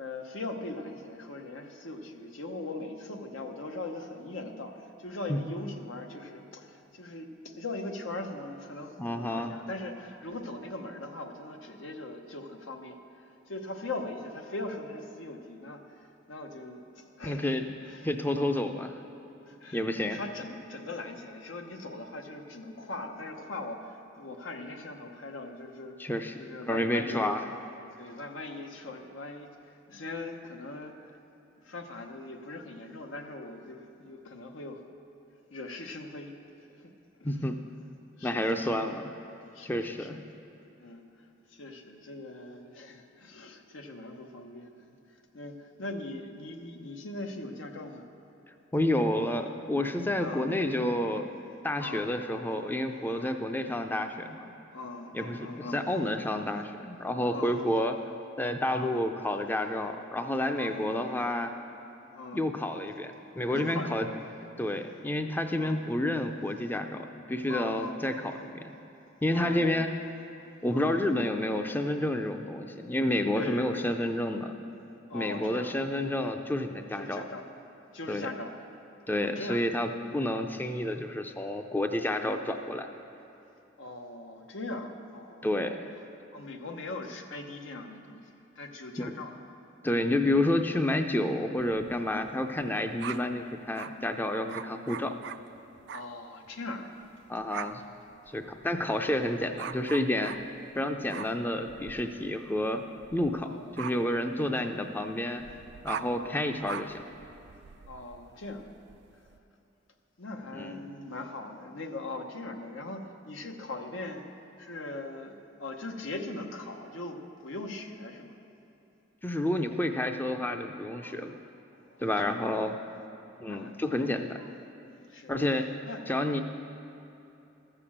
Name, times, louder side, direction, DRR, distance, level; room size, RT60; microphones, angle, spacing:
voice 1, 0.0-18.1 19.5-26.0 26.4-27.4 28.0-31.2 31.6-34.8 35.5-36.8 37.2-37.5 38.2-38.7 39.5-40.3 40.8-48.1 50.2-50.5 51.8-52.2 53.1-53.4 54.7-55.9 57.3-57.9 58.7-59.0 60.6-61.2 62.1-62.4 63.5-64.1 65.6-65.8 67.5-68.0 69.3-69.9 70.7-71.0 73.3-73.9 75.1-75.7 77.0-77.4 77.9-78.5 79.2-79.6 82.4-82.6 83.8-85.5 86.3-88.3 88.6-89.3 95.9-97.9 103.4-103.7 104.4-104.7 106.1-106.4 107.9-108.7 109.1-109.3 110.2-114.3 114.6-118.4 121.0-121.3 121.7-122.8 123.5-124.1 124.4-124.6 125.1-125.4 125.9-126.1, left 2 dB, 90° left, 4 dB, 0.9 m, -41 dB
voice 2, 9.0-9.5 17.2-17.6 18.0-18.9 19.7-20.2 26.0-26.3 26.7-27.4 37.2-37.6 38.2-39.1 39.6-40.2 48.7-51.4 51.6-54.4 55.1-55.5 55.7-57.9 58.4-61.5 62.3-64.1 64.6-68.7 69.2-69.9 70.6-74.5 75.1-77.2 78.1-78.3 79.1-82.9 85.4-85.8 89.0-89.2 89.8-95.2 97.3-97.8 98.3-100.4 100.8-102.8 103.1-105.4 105.8-107.0 110.5-110.9 119.2-121.4 122.0-122.7 123.4-124.4 125.3-125.7 126.1-126.4, left 1 dB, 10° left, 6 dB, 0.4 m, -30 dB
sound 1, 91.6-94.0 94.5-96.2 96.5-96.7 97.0-109.4, right 8 dB, 60° right, 0.3 m, -43 dB
14.0 x 6.8 x 7.3 m, 2.9 s
head